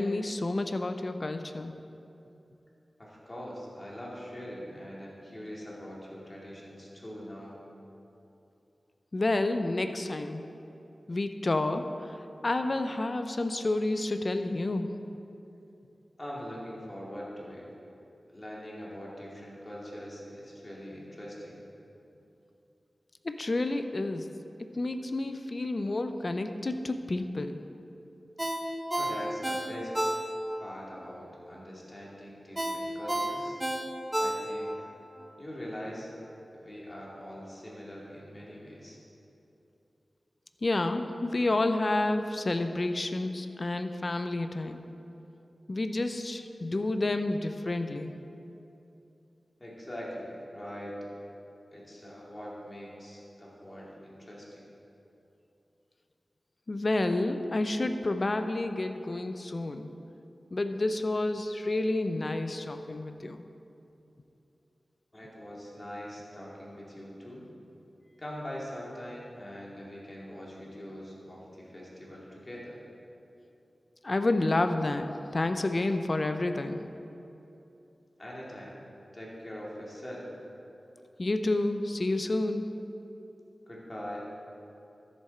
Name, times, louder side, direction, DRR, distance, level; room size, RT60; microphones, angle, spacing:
voice 1, 0.0-1.8 9.1-10.5 11.1-12.1 12.4-14.9 23.2-27.6 40.6-44.9 45.7-48.2 56.7-60.0 60.5-63.5 74.0-76.8 81.2-82.7, left 2 dB, 45° left, 8 dB, 0.5 m, -30 dB
voice 2, 3.0-7.6 16.2-17.8 18.3-21.6 29.0-30.0 30.6-33.6 34.2-34.9 35.4-36.1 36.5-39.0 49.6-51.0 51.7-54.6 65.1-67.5 68.2-72.8 78.2-78.7 79.1-80.3 83.7-84.3, equal, 30° left, -5 dB, 2.5 m, -42 dB
Ringtone, 28.4-30.6 31.0-31.1 32.6-34.8 35.2-35.3, right 1 dB, 15° right, 0.9 m, -31 dB
13.0 x 7.4 x 4.3 m, 2.8 s
wide cardioid pair, 75°, 0 cm